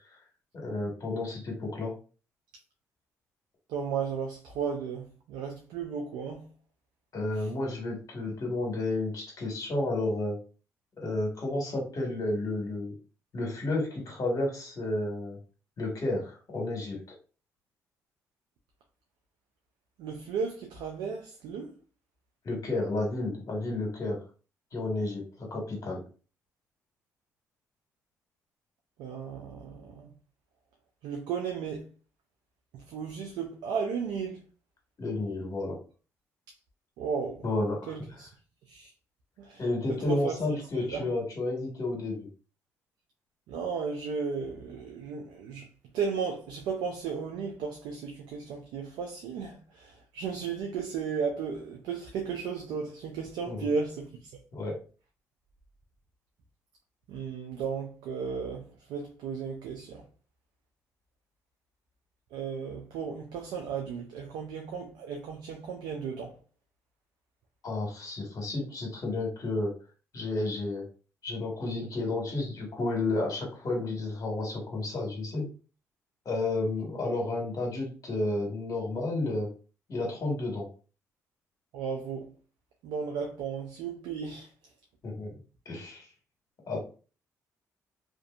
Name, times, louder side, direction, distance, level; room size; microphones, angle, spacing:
voice 1, 0.5-1.9 7.1-10.4 11.0-12.9 13.3-15.4 15.8-17.0 22.4-24.2 24.7-25.2 25.5-26.0 35.0-35.8 37.4-37.9 39.6-42.3 53.4-53.7 54.5-54.8 67.6-69.7 70.1-70.9 71.2-75.5 76.2-79.5 79.9-80.7 85.0-85.4 85.6-86.1 86.7-86.8, left 2 dB, 50° left, 1.4 m, -31 dB
voice 2, 3.7-6.5 7.3-7.5 20.0-21.7 29.0-30.1 31.0-31.9 32.7-34.4 37.0-37.4 37.9-38.3 38.7-38.9 39.4-41.1 43.5-54.3 57.1-60.1 62.3-66.4 81.7-82.3 82.8-84.5, right 6 dB, 80° right, 0.4 m, -35 dB
2.5 x 2.5 x 2.4 m
supercardioid pair, 55°, 7 cm